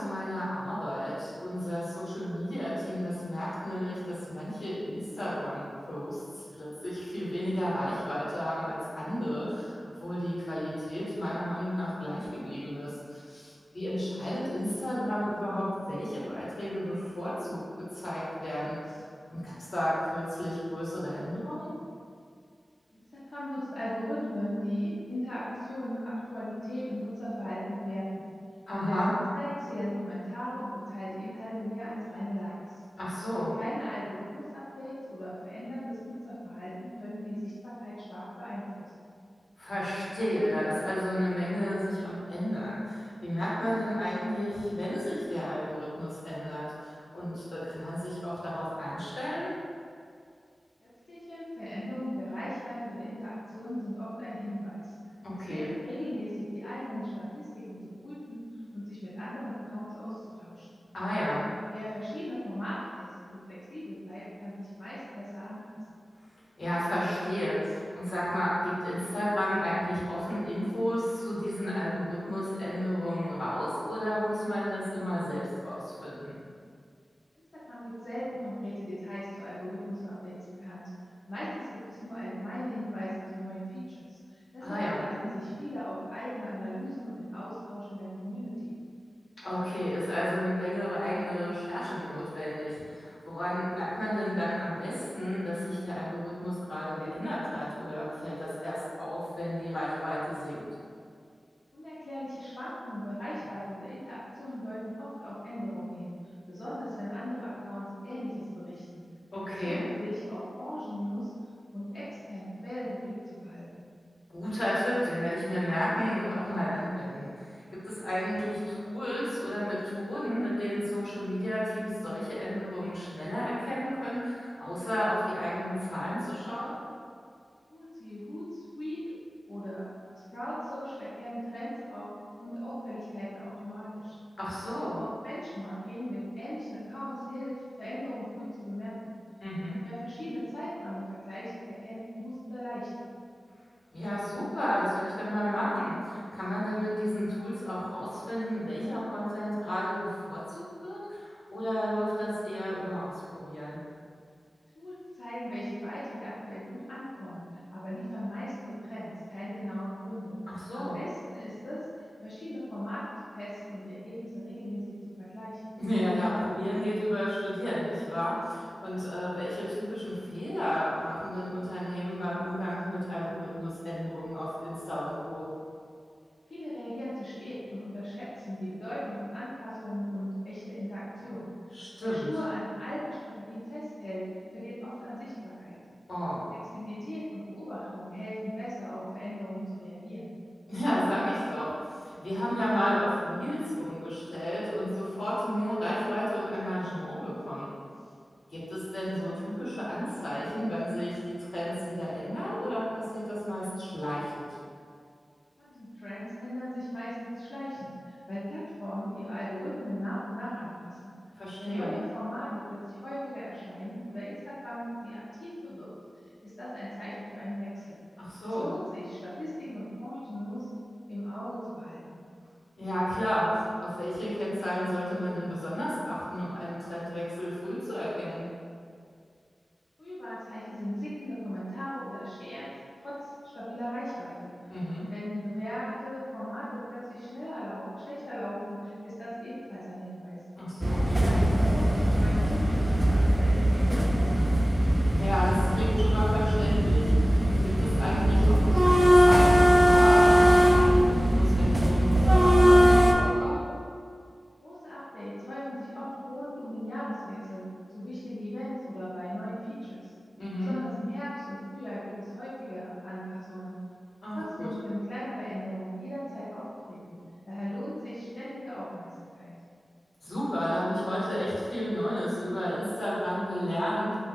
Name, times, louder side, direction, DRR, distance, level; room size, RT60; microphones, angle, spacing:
voice 1, 0.0-6.2 6.6-17.6 17.9-19.0 19.3-21.7 28.7-29.1 33.0-33.5 39.6-49.5 55.2-55.7 60.9-61.4 66.6-76.4 84.6-85.0 89.4-100.7 109.3-109.8 114.3-126.7 134.4-135.0 139.4-139.8 143.9-153.8 160.5-161.0 165.8-175.4 181.7-182.3 186.1-186.4 190.7-197.7 198.5-204.5 211.3-211.9 218.2-218.7 222.8-228.5 234.7-235.0 240.5-241.0 245.1-253.7 260.4-260.7 264.2-264.7 270.2-274.2, equal, 85° left, -9 dB, 0.9 m, -32 dB
voice 2, 22.9-28.3 28.8-32.6 33.3-38.6 50.8-54.9 55.3-57.7 58.0-58.4 58.7-60.7 61.7-65.8 77.7-80.8 81.3-88.7 101.7-106.1 106.5-109.0 109.6-111.3 111.7-113.8 127.7-129.0 129.5-129.9 130.3-132.1 132.4-134.1 135.0-139.1 139.8-141.5 141.8-143.1 154.7-160.4 160.7-163.0 163.3-164.9 165.3-165.6 176.5-181.5 182.0-184.2 184.5-185.8 186.5-190.3 205.6-211.1 211.6-215.9 216.4-218.0 218.4-220.7 221.1-222.2 230.0-232.7 233.0-233.3 233.5-234.5 235.1-240.4 240.9-244.5 254.6-260.1 260.5-263.7 264.3-267.2 267.5-269.5, equal, 60° left, -11 dB, 0.7 m, -38 dB
sound 1, 240.8-253.1, equal, 20° right, 0.3 m, -21 dB
2.7 x 2.0 x 3.7 m, 2.2 s
wide cardioid pair, 70°, 0 cm